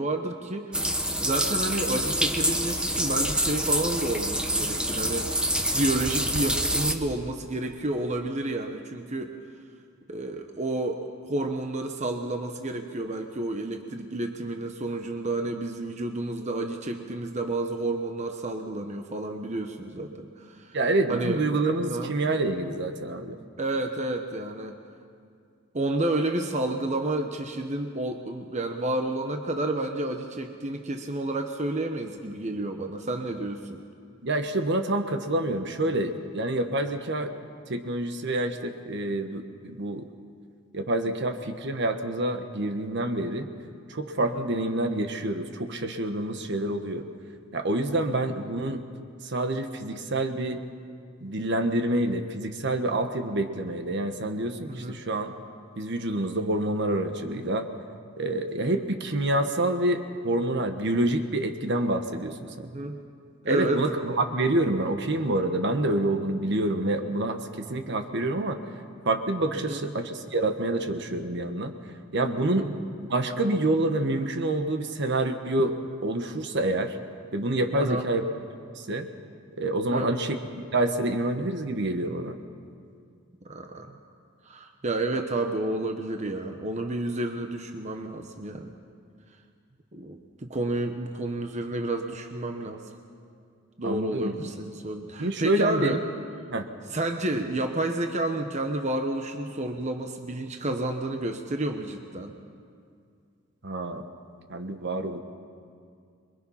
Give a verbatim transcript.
vardır ki zaten hani acı çekebilmek için bence şey falan da olması gerekir. Hani biyolojik bir yapısının da olması gerekiyor olabilir yani. Çünkü e, o hormonları salgılaması gerekiyor. Belki o elektrik iletiminin sonucunda hani biz vücudumuzda acı çektiğimizde bazı hormonlar salgılanıyor falan biliyorsunuz zaten. Ya evet, bütün hani, duygularımız ha. kimya ile ilgili zaten abi. Evet evet yani. Onda öyle bir salgılama çeşidin yani var olana kadar bence acı çektiğini kesin olarak söyleyemeyiz gibi geliyor bana. Sen ne diyorsun? Ya işte buna tam katılamıyorum. Şöyle yani yapay zeka teknolojisi veya işte e, bu yapay zeka fikri hayatımıza girdiğinden beri çok farklı deneyimler yaşıyoruz. Çok şaşırdığımız şeyler oluyor. Ya o yüzden ben bunun sadece fiziksel bir dillendirmeyle, fiziksel bir altyapı beklemeyle, yani sen diyorsun ki işte şu an biz vücudumuzda hormonlar aracılığıyla e, ya hep bir kimyasal ve hormonal, biyolojik bir etkiden bahsediyorsun sen. Hı. Evet, evet, buna hak veriyorum ben. Okeyim bu arada. Ben de öyle olduğunu biliyorum ve buna kesinlikle hak veriyorum ama farklı bir bakış açısı, açısı yaratmaya da çalışıyorum bir yandan. Ya bunun başka bir yolla da mümkün olduğu bir senaryo oluşursa eğer ve bunu yapay zeka yapabilirse e, o zaman acı çektiği inanabiliriz gibi geliyor bana. Ya evet abi, o olabilir ya. Onu bir üzerine düşünmem lazım yani. Bu konuyu bu konunun üzerine biraz düşünmem lazım. Doğru Anladım. olabilir senin söylediğin. Peki Şöyle abi, bir... sence yapay zekanın kendi varoluşunu sorgulaması bilinç kazandığını gösteriyor mu cidden? Ha, kendi varoluş.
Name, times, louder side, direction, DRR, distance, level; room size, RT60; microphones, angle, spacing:
voice 1, 0.0-9.4 10.1-20.8 21.1-21.4 21.9-22.1 23.6-24.8 25.7-33.8 44.2-44.5 48.0-48.3 54.7-55.0 58.7-58.8 62.6-63.0 63.4-63.8 69.7-69.8 72.4-72.7 77.8-78.0 79.9-80.2 83.4-83.9 84.4-88.7 89.9-92.8 93.8-96.0 96.9-102.3, right 2 dB, 35° right, 5 dB, 1.0 m, -30 dB
sound 1, 0.7-6.9, right 1 dB, 5° right, 1.1 m, -26 dB
voice 2, 20.7-23.4 34.2-37.3 37.7-40.1 40.7-43.5 43.9-47.1 47.5-48.8 49.2-50.6 51.2-55.3 55.8-57.7 58.2-62.7 63.5-68.6 69.0-71.7 72.1-72.7 73.1-77.0 77.3-78.2 78.9-79.1 79.6-80.4 80.7-82.4 93.8-94.5 95.2-96.0 96.5-96.7 103.6-104.0 104.5-105.2, right 1 dB, 60° right, 7 dB, 1.4 m, -27 dB
25.5 x 22.5 x 5.7 m, 2.3 s
head